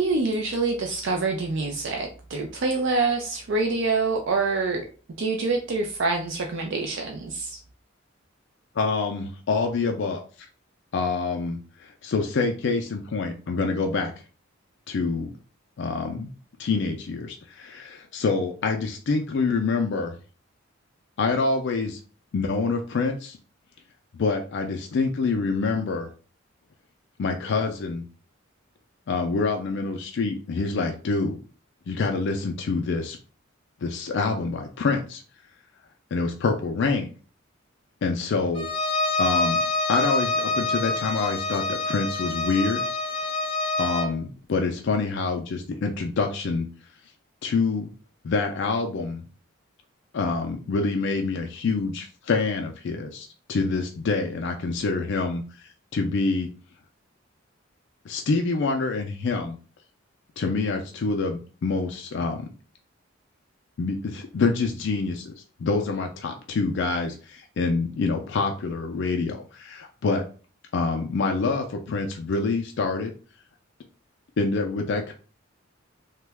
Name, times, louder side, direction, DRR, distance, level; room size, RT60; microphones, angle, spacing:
voice 1, 0.0-4.8 5.2-7.6, right 3 dB, 60° right, 2 dB, 0.4 m, -26 dB
voice 2, 8.8-10.2 10.9-14.1 14.9-15.3 15.8-16.3 16.6-20.1 21.2-22.0 22.3-23.4 24.2-26.1 27.2-28.0 29.1-31.4 31.9-33.2 33.8-35.2 36.1-37.1 38.0-38.7 39.2-39.6 39.9-42.8 43.8-46.7 47.4-47.9 48.2-49.2 50.1-55.4 55.9-56.5 58.1-59.6 60.4-62.5 63.8-65.3 65.6-70.2 70.7-73.1 74.4-75.1, left 4 dB, 60° left, 3 dB, 0.4 m, -26 dB
Bowed string instrument, 38.5-44.2, left 2 dB, 25° left, 0.8 m, -26 dB
2.9 x 2.2 x 3.3 m, 0.38 s
head